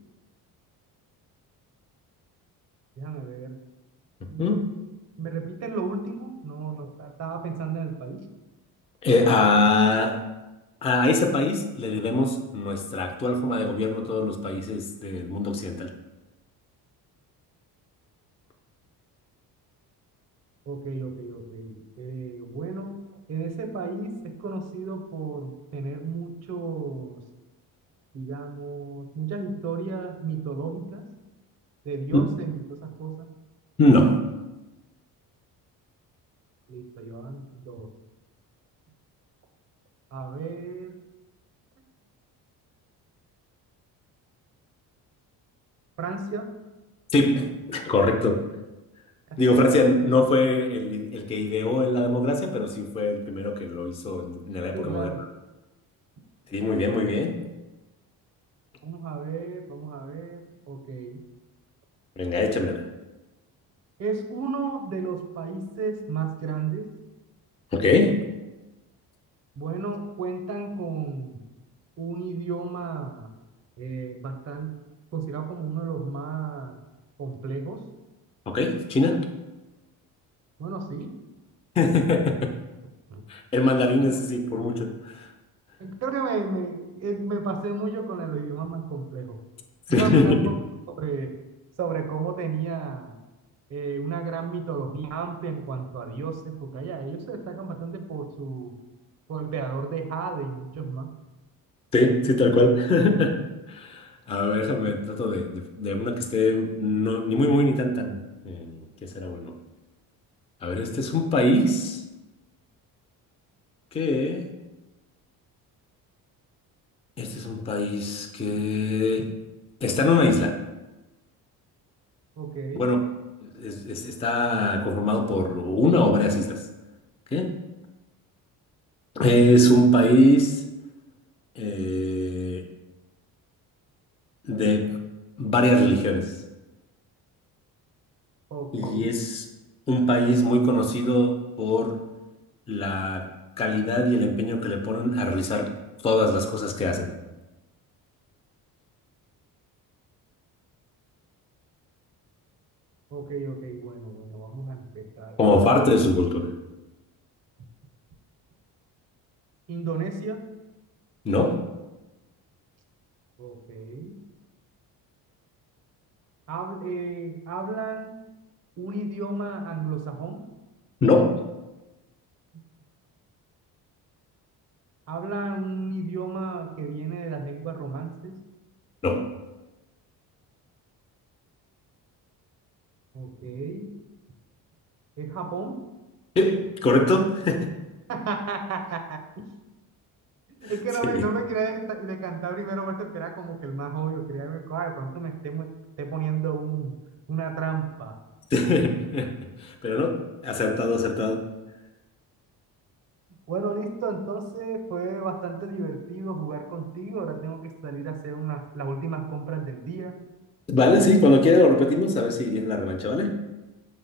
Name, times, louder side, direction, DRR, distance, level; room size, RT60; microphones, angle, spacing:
voice 1, 3.0-3.6 4.3-4.7 5.2-8.2 20.7-23.0 23.3-27.2 28.1-31.1 31.8-33.3 36.7-37.9 40.1-41.0 46.0-46.5 49.3-49.4 54.7-55.2 58.8-61.2 64.0-66.9 69.6-71.4 72.0-73.3 73.8-74.8 75.1-76.8 77.2-77.8 80.6-81.1 83.1-83.2 84.0-84.2 85.8-89.4 89.9-90.5 91.0-91.4 91.8-93.1 93.7-98.7 99.3-101.2 122.4-122.9 138.5-139.2 153.1-155.8 159.7-160.4 163.4-164.2 166.5-168.2 168.8-170.4 175.1-178.4 183.1-183.9 185.2-185.8 188.1-189.4 190.6-197.0 197.3-198.2 203.5-210.2, right 4 dB, 40° right, 6 dB, 0.6 m, -32 dB
voice 2, 4.4-4.7 9.0-10.2 10.8-15.9 32.1-32.2 33.8-34.3 47.1-48.4 49.4-55.1 56.5-57.4 62.2-62.9 67.7-68.2 78.5-79.3 81.8-82.5 83.3-85.3 89.9-90.5 101.9-109.5 110.6-112.0 113.9-114.5 117.2-119.3 119.8-120.6 122.8-123.0 123.5-126.6 127.3-127.6 129.2-130.6 131.6-132.7 134.4-135.0 135.4-136.3 138.7-139.4 139.9-142.0 142.7-145.7 146.0-147.1 155.4-156.5 161.3-161.7 171.0-171.4 179.0-179.3 186.4-187.8 190.6-190.7 191.0-191.2 198.5-201.4 210.7-213.3, left 1 dB, 15° left, 4 dB, 0.4 m, -22 dB
5.0 x 2.1 x 3.9 m, 1.1 s
cardioid pair, 85°, 41 cm